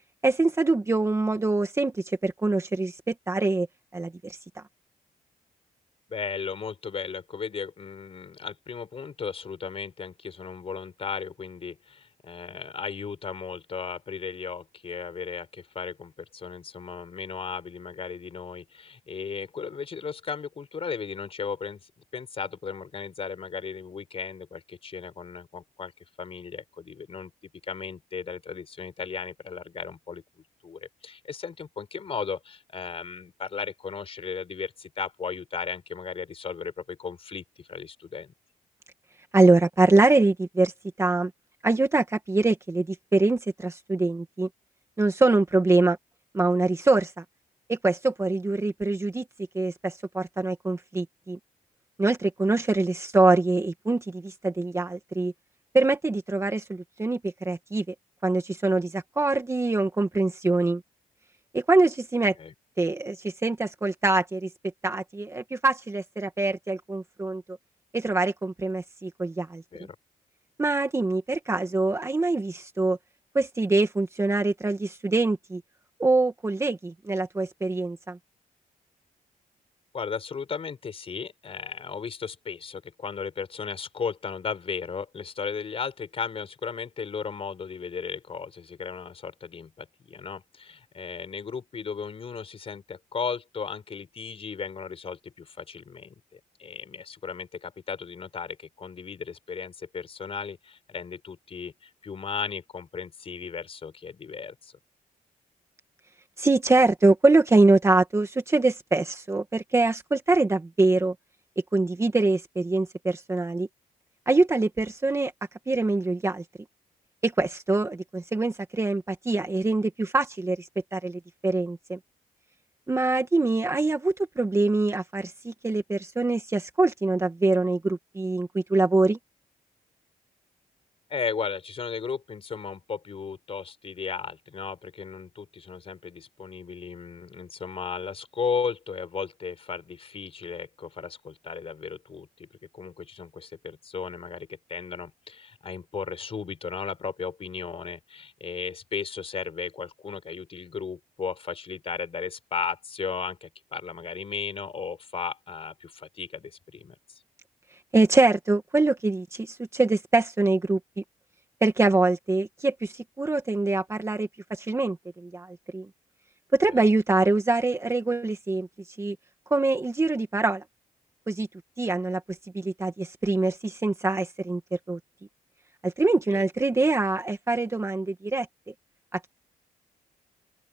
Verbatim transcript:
È senza dubbio un modo semplice per conoscere e rispettare, ehm, la diversità. Bello, molto bello. Ecco vedi, ehm, mhmm, al primo punto assolutamente anch'io sono un volontario, quindi, ehm, aiuta molto a aprire gli occhi e avere a che fare con persone, insomma, meno abili magari di noi. E quello invece dello scambio culturale, vedi, non ci avevo prenz pensato, potremmo organizzare magari nel weekend qualche cena con con qualche famiglia, ecco, di non tipicamente dalle tradizioni italiane per allargare un po' le culture. E senti un po', in che modo ehm, parlare e conoscere la diversità può aiutare anche magari a risolvere proprio i conflitti fra gli studenti. Allora, parlare di diversità aiuta a capire che le differenze tra studenti non sono un problema, ma una risorsa, e questo può ridurre i pregiudizi che spesso portano ai conflitti. Inoltre, conoscere le storie e i punti di vista degli altri permette di trovare soluzioni più creative quando ci sono disaccordi o incomprensioni. E quando ci si mette, Okay. eh, ci sente ascoltati e rispettati, è più facile essere aperti al confronto e trovare compromessi con gli altri. Vero. Ma dimmi, per caso hai mai visto queste idee funzionare tra gli studenti o colleghi nella tua esperienza? Guarda, assolutamente sì. Ehm, ho visto spesso che quando le persone ascoltano davvero le storie degli altri, cambiano sicuramente il loro modo di vedere le cose, si crea una sorta di empatia, no, ehm, nei gruppi dove ognuno si sente accolto, anche i litigi vengono risolti più facilmente e mi è sicuramente capitato di notare che condividere esperienze personali rende tutti più umani e comprensivi verso chi è diverso. Sì, certo, quello che hai notato succede spesso perché ascoltare davvero e condividere esperienze personali aiuta le persone a capire meglio gli altri e questo di conseguenza crea empatia e rende più facile rispettare le differenze. Ma dimmi, hai avuto problemi a far sì che le persone si ascoltino davvero nei gruppi in cui tu lavori? Eh, guarda, ci sono dei gruppi insomma un po' più tosti di altri, no, perché non tutti sono sempre disponibili, mhmm, insomma all'ascolto e a volte far difficile, ecco, far ascoltare davvero tutti, perché comunque ci son queste persone magari che tendono a imporre subito, no, la propria opinione e spesso serve qualcuno che aiuti il gruppo a facilitare, a dare spazio anche a chi parla magari meno o fa, uhm, più fatica ad esprimersi. Eh certo, quello che dici succede spesso nei gruppi, perché a volte chi è più sicuro tende a parlare più facilmente degli altri. Potrebbe Vero. aiutare a usare regole semplici, come il giro di parola, così tutti hanno la possibilità di esprimersi senza essere interrotti. Altrimenti Sì. un'altra idea è fare domande dirette a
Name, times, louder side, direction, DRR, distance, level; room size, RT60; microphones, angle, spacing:
voice 1, 0.2-1.9 2.2-3.7 3.9-4.4 39.3-40.7 41.0-41.3 41.6-44.5 45.0-46.0 46.3-47.2 47.7-49.2 49.5-51.4 52.0-55.3 55.7-57.9 58.2-60.8 61.5-62.3 62.8-64.5 64.8-67.4 67.9-69.6 70.6-73.0 73.3-75.6 76.0-78.2 106.4-111.1 111.7-113.7 114.3-115.3 115.7-116.4 117.2-122.0 122.9-129.2 157.9-160.8 161.6-165.9 166.5-168.7 169.0-169.2 169.5-170.6 171.3-171.5 171.8-172.2 172.5-174.6 174.9-175.0 175.8-178.5 179.1-179.3, right 2 dB, 20° right, 2.1 m, -24 dB
voice 2, 6.1-21.8 22.1-25.9 26.2-27.3 27.6-30.2 30.6-38.3 62.4-62.5 69.7-69.9 79.9-104.7 131.1-142.5 142.7-156.9 166.7-166.9 176.3-176.4, left 6 dB, 40° left, 5.0 m, -35 dB
open air
wide cardioid pair, 155°, 15 cm